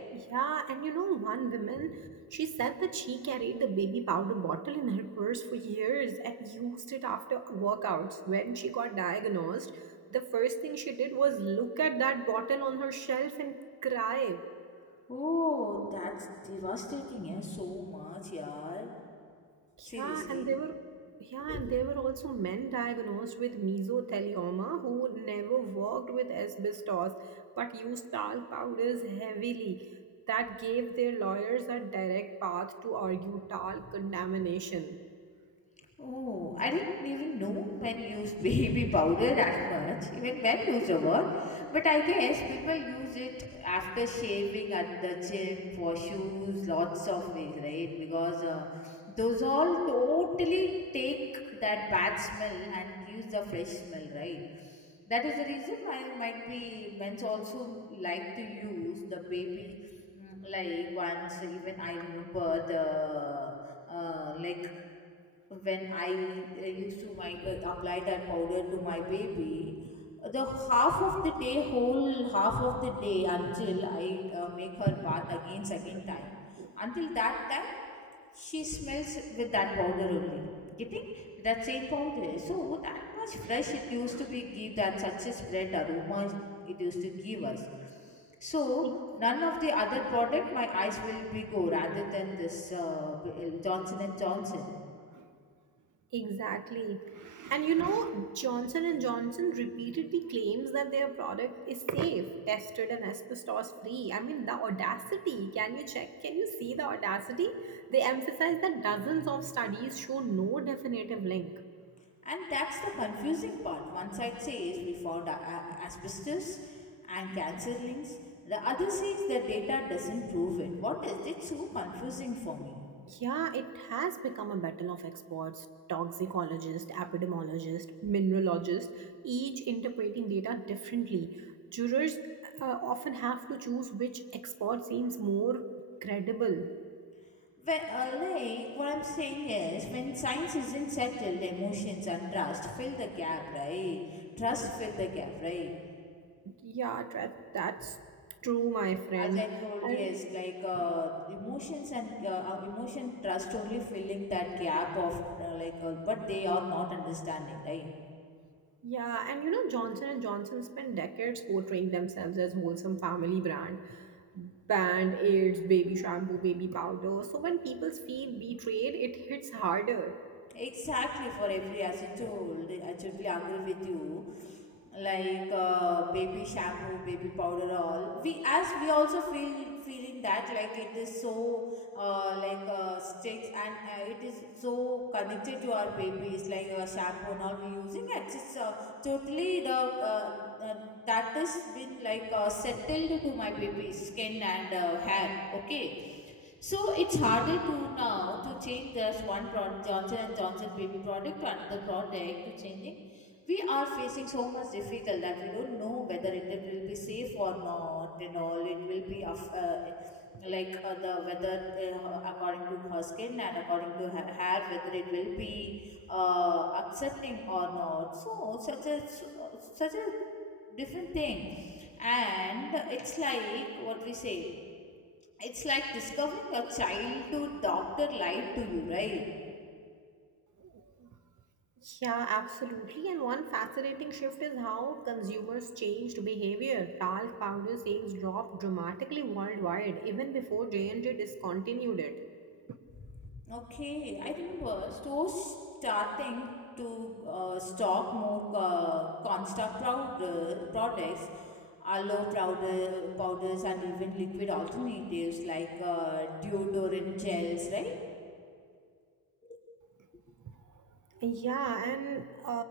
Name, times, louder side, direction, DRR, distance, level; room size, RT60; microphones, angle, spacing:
voice 1, 0.1-2.0 2.3-13.6 13.8-14.4 19.8-20.8 21.2-29.8 30.3-35.0 75.8-76.2 76.6-76.7 83.4-83.8 84.1-84.3 88.1-88.2 88.8-88.9 95.1-95.2 96.1-111.5 123.1-135.7 136.0-136.7 146.6-147.9 148.4-149.4 149.8-150.1 150.7-150.9 158.8-164.1 164.3-170.1 230.6-231.1 231.8-242.1 261.1-262.6, right 7 dB, 50° right, 12 dB, 1.5 m, -33 dB
voice 2, 15.1-18.9 19.8-20.5 21.5-21.6 36.0-51.2 51.6-59.8 60.1-63.5 63.9-64.6 65.5-69.7 70.2-76.4 76.8-77.7 78.4-80.4 80.7-87.9 88.4-88.8 89.1-94.8 112.2-116.6 117.1-118.2 118.4-122.8 137.6-145.7 149.2-157.9 170.5-174.6 174.9-181.6 181.9-188.8 189.0-196.3 196.6-209.9 210.4-220.1 220.7-224.5 225.4-229.3 243.5-245.5 245.8-246.5 246.8-251.2 251.8-257.9, left 2 dB, 20° left, 0 dB, 4.2 m, -33 dB
25.5 x 21.5 x 8.6 m, 2.1 s
cardioid pair, 110°, 39 cm